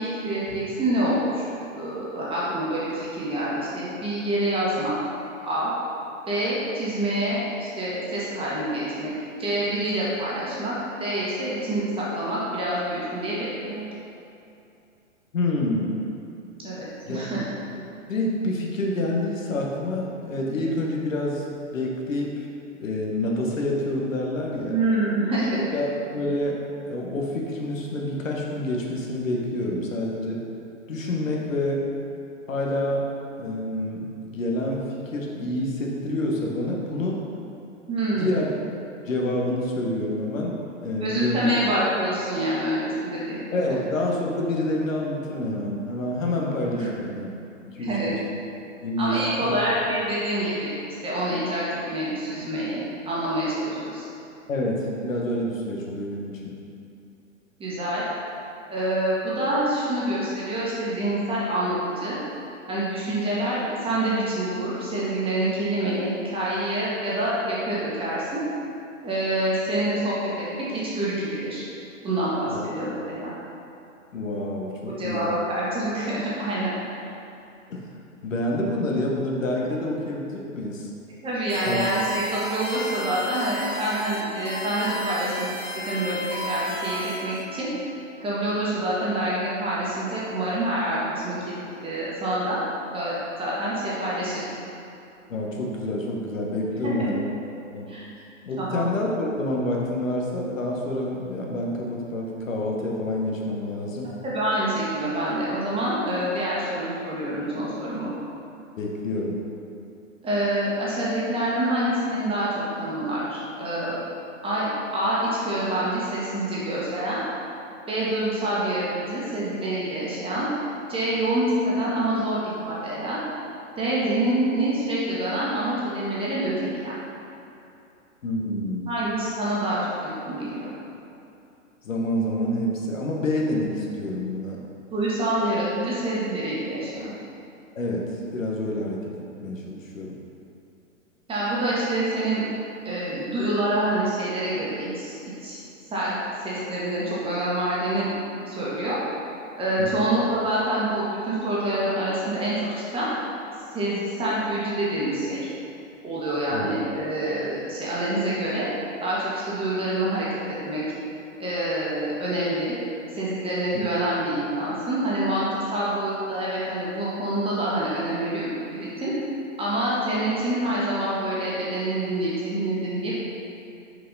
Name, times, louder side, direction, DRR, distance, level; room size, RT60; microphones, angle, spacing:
voice 1, 0.0-1.5 1.7-5.0 5.4-5.7 6.3-9.1 9.4-10.7 11.0-13.8 16.6-17.4 24.7-25.6 37.9-38.4 41.0-43.4 46.7-46.9 47.8-48.1 49.0-50.8 51.0-54.0 57.6-58.0 58.7-62.2 62.7-68.4 69.0-71.6 72.0-73.3 75.0-76.7 81.2-85.5 85.7-87.7 88.2-92.6 92.9-94.4 96.8-97.1 97.9-98.0 98.6-98.8 104.2-108.1 110.2-114.0 114.4-117.2 117.9-120.5 120.9-123.2 123.8-126.9 128.9-130.7 134.9-137.1 141.3-142.4 142.8-145.6 145.9-148.1 148.4-149.0 149.6-152.6 152.9-153.1 153.7-155.5 156.0-158.7 159.0-160.8 161.4-162.7 163.1-169.1 169.6-173.2, right 1 dB, 15° right, -7 dB, 1.4 m, -26 dB
voice 2, 15.3-16.0 17.1-17.2 18.1-21.4 21.7-22.5 22.8-24.8 25.7-30.4 30.9-31.9 32.5-33.1 33.4-37.2 38.1-38.5 39.0-41.5 43.5-47.3 47.8-48.2 48.8-49.5 54.5-56.5 72.5-72.6 74.1-74.7 75.0-75.3 77.7-77.9 78.2-80.9 81.7-81.8 95.3-97.2 97.7-97.9 98.4-104.1 108.8-109.4 128.2-128.9 131.8-134.6 137.7-139.2 139.4-140.2 149.8-150.1 156.5-156.7, left 1 dB, 75° left, -1 dB, 1.2 m, -27 dB
sound 1, 81.5-87.4, equal, 5° left, 1.0 m, -33 dB
6.4 x 4.7 x 3.9 m, 2.7 s
hypercardioid pair, 120°, 40 cm